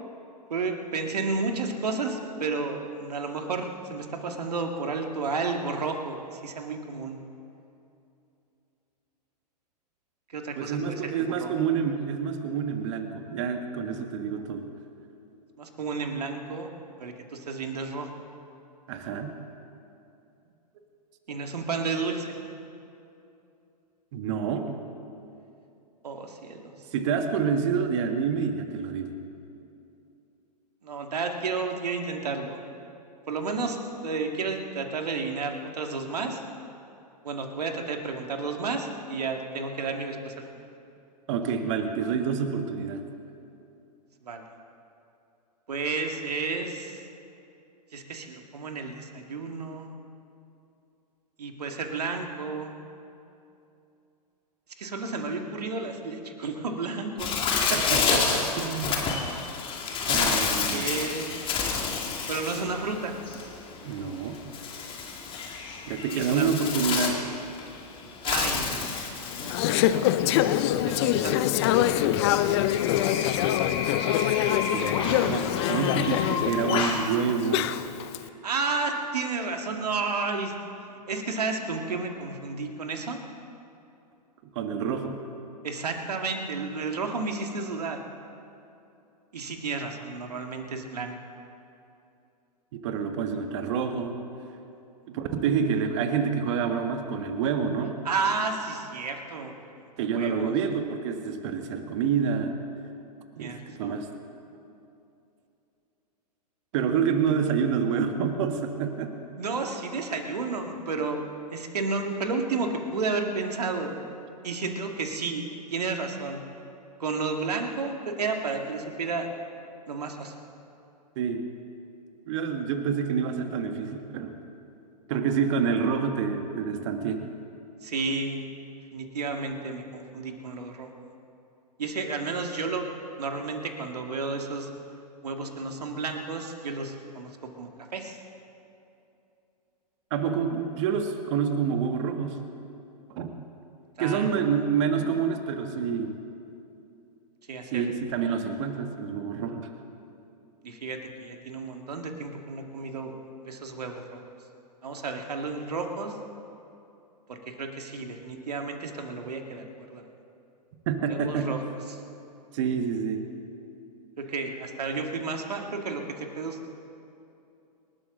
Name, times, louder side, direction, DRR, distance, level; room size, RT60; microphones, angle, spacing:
voice 1, 0.5-7.2 10.3-11.5 15.6-16.7 17.0-18.1 21.3-22.4 26.0-26.9 30.8-32.6 33.3-33.8 34.0-36.4 37.2-40.7 44.2-44.4 45.7-47.0 47.9-49.9 51.4-52.7 54.8-57.6 60.7-61.4 62.3-63.1 66.1-66.5 68.2-68.9 69.3-70.1 70.9-72.4 78.2-80.5 81.1-83.2 85.6-88.0 89.3-91.2 98.0-99.5 100.0-100.5 103.4-104.0 109.4-111.2 111.5-114.0 114.4-116.4 117.0-119.3 119.9-120.4 127.8-128.5 128.9-130.9 131.8-132.9 133.2-134.7 135.2-138.2 144.0-144.3 147.5-147.9 150.6-153.2 153.4-154.2 154.8-156.2 157.3-160.1 161.1-161.6 161.9-162.0 164.2-166.7, right 4 dB, 70° right, 4 dB, 2.2 m, -32 dB
voice 2, 10.5-14.6 18.9-19.3 24.1-24.7 26.7-29.1 41.3-43.0 57.7-59.2 60.1-60.9 63.8-64.4 65.9-67.2 74.7-77.7 84.4-85.2 92.7-94.2 95.1-98.0 100.0-102.5 103.4-104.1 106.7-109.1 121.2-121.5 122.3-124.4 125.1-127.2 140.1-142.4 143.1-143.3 144.0-146.1 147.7-149.7 160.9-161.6 162.5-163.2, right 6 dB, 45° right, 6 dB, 1.7 m, -28 dB
Bird, 57.2-77.1, left 5 dB, 25° left, 2.3 m, -30 dB
Conversation / Chatter, 69.3-78.2, left 12 dB, 40° left, 0.7 m, -25 dB
27.0 x 12.5 x 3.9 m, 2.7 s
figure-of-eight pair, 110°, 21 cm